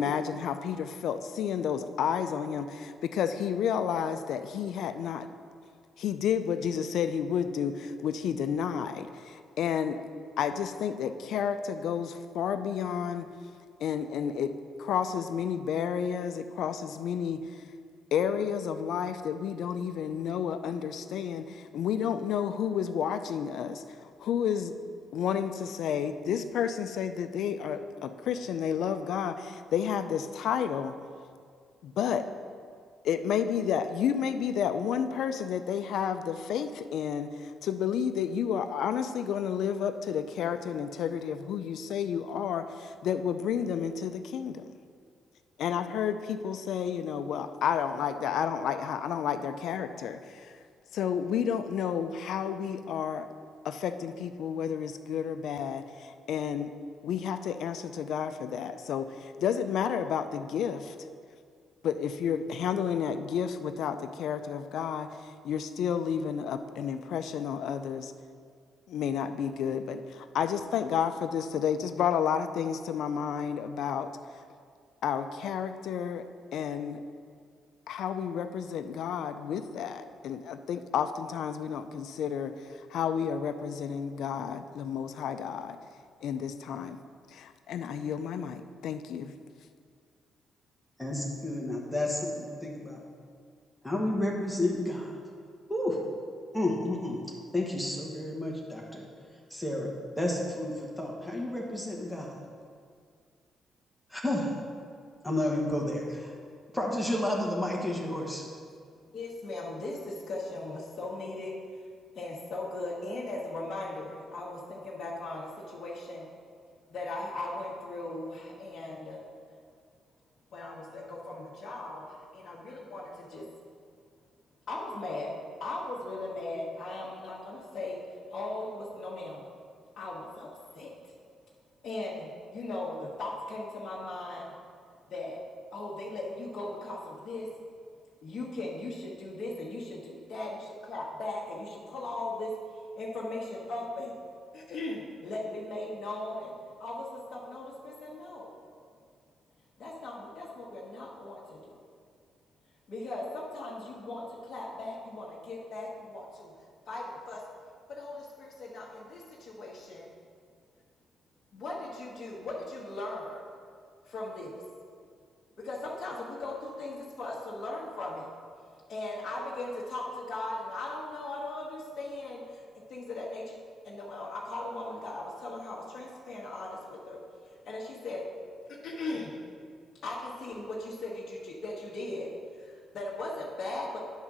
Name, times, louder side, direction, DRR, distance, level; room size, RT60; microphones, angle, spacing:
voice 1, 0.0-5.3 6.0-10.0 10.4-13.3 13.8-17.6 18.1-24.7 25.1-30.9 31.8-32.3 33.0-44.7 45.6-50.5 50.9-53.3 53.6-56.7 57.0-60.9 61.8-68.1 68.9-74.1 75.0-76.2 76.5-77.0 77.9-85.8 86.2-87.0 87.3-89.3, left 8 dB, 75° left, 9 dB, 0.4 m, -31 dB
voice 2, 91.0-93.0 93.8-95.1 95.7-96.0 96.5-97.2 97.5-99.0 99.5-99.9 100.2-102.4 104.1-104.5 105.2-106.3 106.7-108.4, left 1 dB, 5° left, -2 dB, 1.3 m, -31 dB
voice 3, 109.1-111.5 112.1-116.3 116.9-119.2 120.5-123.4 124.7-128.0 128.3-129.5 130.0-130.5 130.7-130.9 131.8-134.5 135.1-135.4 135.7-137.5 138.2-142.5 143.0-144.1 144.5-146.5 146.8-148.5 149.8-151.8 152.9-156.5 156.9-157.4 157.9-160.1 161.5-163.4 164.0-164.6 165.6-168.3 168.9-172.6 172.9-173.5 173.8-177.2 177.6-178.2 178.8-179.3 180.0-182.3 182.6-184.0, left 2 dB, 55° left, -5 dB, 1.2 m, -38 dB
9.6 x 3.7 x 6.1 m, 2.1 s
cardioid pair, 90°, 0 cm